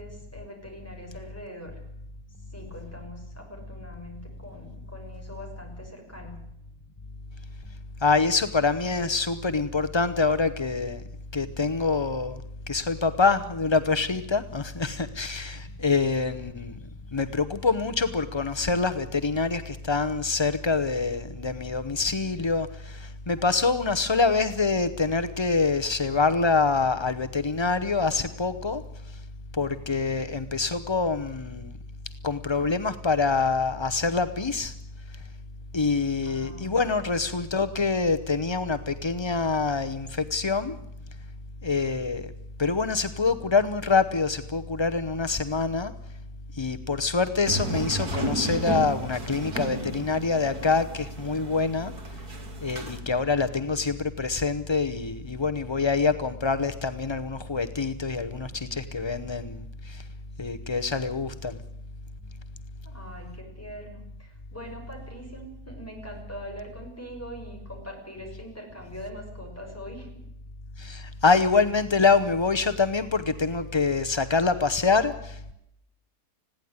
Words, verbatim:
veterinarias alrededor. Sí, contamos afortunadamente con, con eso bastante cercano. Ah, y eso para mí es súper importante ahora que, que tengo, que soy papá de una perrita. eh, me preocupo mucho por conocer las veterinarias que están cerca de, de mi domicilio. Me pasó una sola vez de tener que llevarla al veterinario hace poco porque empezó con, con problemas para hacer la pis y, y bueno, resultó que tenía una pequeña infección, eh, pero bueno, se pudo curar muy rápido, se pudo curar en una semana y por suerte eso me hizo conocer a una clínica veterinaria de acá que es muy buena. Eh, y que ahora la tengo siempre presente y, y bueno, y voy ahí a comprarles también algunos juguetitos y algunos chiches que venden eh, que a ella le gustan. Ay, qué tierno. Bueno, Patricio, me encantó hablar contigo y compartir este intercambio de mascotas hoy. Ah, igualmente, Lau, me voy yo también porque tengo que sacarla a pasear.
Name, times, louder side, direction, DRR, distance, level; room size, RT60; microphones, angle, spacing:
voice 1, 0.0-1.8 2.5-6.4 36.2-37.2 62.8-70.2, equal, 10° left, 1 dB, 6.3 m, -42 dB
voice 2, 8.0-11.0 11.3-12.4 12.7-16.7 17.1-28.8 29.6-31.7 32.2-34.7 35.7-40.8 41.6-42.3 42.6-45.9 46.5-51.9 52.6-60.0 60.4-61.6 70.8-75.5, left 4 dB, 35° left, 10 dB, 0.4 m, -25 dB
sound 1, 47.5-53.0, right 2 dB, 70° right, 3.7 m, -33 dB
20.5 x 16.0 x 9.5 m, 0.78 s
omnidirectional pair, 1.7 m